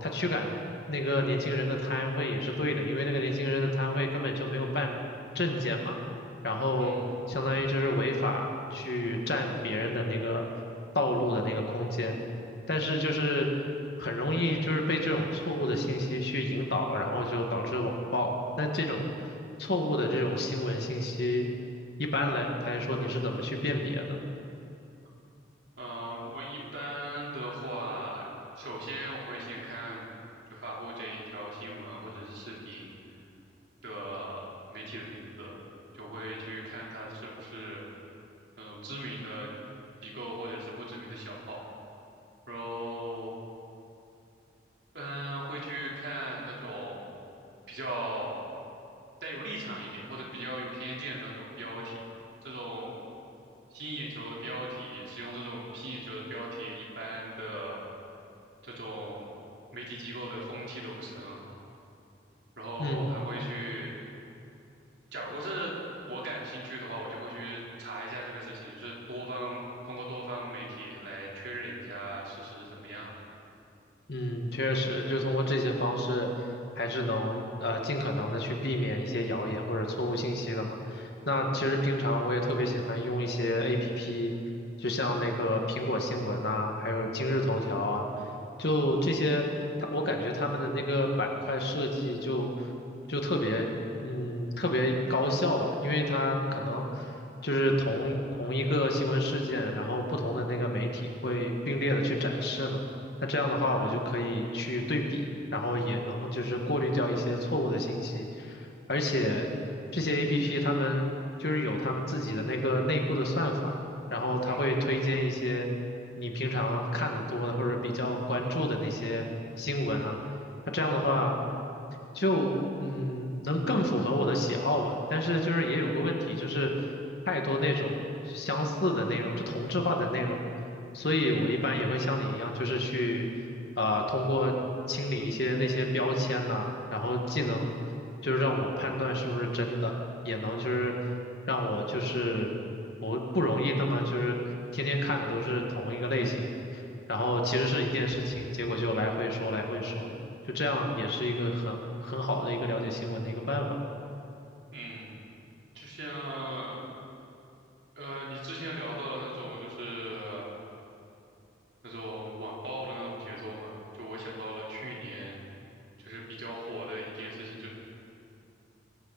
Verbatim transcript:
他驱赶那个年轻人的摊位也是对的，因为那个年轻人的摊位根本就没有办证件嘛，然后相当于就是违法去占别人的那个道路的那个空间，但是就是很容易就是被这种错误的信息去引导，然后就导致网暴。那这种错误的这种新闻信息，一般来来说你是怎么去辨别的？呃，我一般的话，首先我会先看就发布这一条新闻或者是视频的媒体的名字，就会去看它是不是呃知名的机构或者是不知名的小号，然后嗯会去看那种比较带有立场一点或者比较有偏见的那种标题，这种吸引眼球的标题，使用这种吸引眼球的标题，一般的这种媒体机构的风气都不是很好，然后还会去，假如是我感兴趣的话，我就会去查一下这个事情，就是多方通过多方媒体来确认一下事实是怎么样。嗯，确实，就通过这些方式，还是能呃尽可能的去避免一些谣言或者错误信息的嘛。那其实平常我也特别喜欢用一些 A P P， 就像那个苹果新闻啊，还有今日头条啊，就这些，我感觉他们的那个板块设计就就特别嗯特别高效，因为它可能就是同同一个新闻事件，然后不同的那个媒体会并列的去展示嘛。那这样的话，我就可以去对比，然后也能就是过滤掉一些错误的信息，而且这些 A P P 他们就是有他们自己的那个内部的算法，然后它会推荐一些你平常看得多的或者比较关注的那些新闻啊，那这样的话就嗯能更符合我的喜好吧。但是就是也有个问题，就是太多那种相似的内容，就同质化的内容。所以我一般也会像你一样，就是去呃通过清理一些那些标签呐，然后既能就是让我判断是不是真的，也能就是让我就是我不容易那么就是天天看的都是同一个类型，然后其实是一件事情，结果就来回说来回说，就这样也是一个很很好的一个了解新闻的一个办法。嗯，就像呃你之前聊到的那种就是那种网暴的那种节奏嘛，就我想到了去年就是比较火的一件事情，就是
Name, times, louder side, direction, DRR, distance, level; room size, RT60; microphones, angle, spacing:
voice 1, 0.0-0.5 0.9-5.0 5.4-6.0 6.4-7.0 7.3-10.4 11.0-12.2 12.7-13.5 14.0-19.1 19.6-21.5 22.0-24.2 62.8-63.1 74.1-76.5 76.8-84.3 84.8-88.1 88.6-89.5 89.8-92.7 93.1-93.7 94.0-97.1 97.4-102.8 103.2-109.5 109.9-111.1 111.4-113.7 114.1-115.7 116.2-119.3 119.6-120.4 120.7-121.4 122.1-126.9 127.3-130.4 130.9-133.3 133.8-134.5 134.9-137.7 138.2-140.0 140.2-141.1 141.5-142.5 143.0-144.4 144.7-146.8 147.1-150.1 150.5-153.8, left 1 dB, 65° left, 2 dB, 1.7 m, -29 dB
voice 2, 25.8-30.1 30.5-32.9 33.8-34.4 34.7-35.5 35.9-37.8 38.6-39.5 40.0-41.6 42.5-43.3 44.9-47.1 47.7-48.4 49.2-52.0 52.4-52.9 53.7-57.8 58.6-59.2 59.7-61.4 62.6-63.9 65.1-65.8 66.0-73.1 81.4-81.6 114.5-114.7 154.7-155.1 155.7-156.9 158.0-160.5 161.8-165.4 166.0-167.7, right 1 dB, 70° right, -4 dB, 3.7 m, -38 dB
23.0 x 13.0 x 4.1 m, 2.7 s
head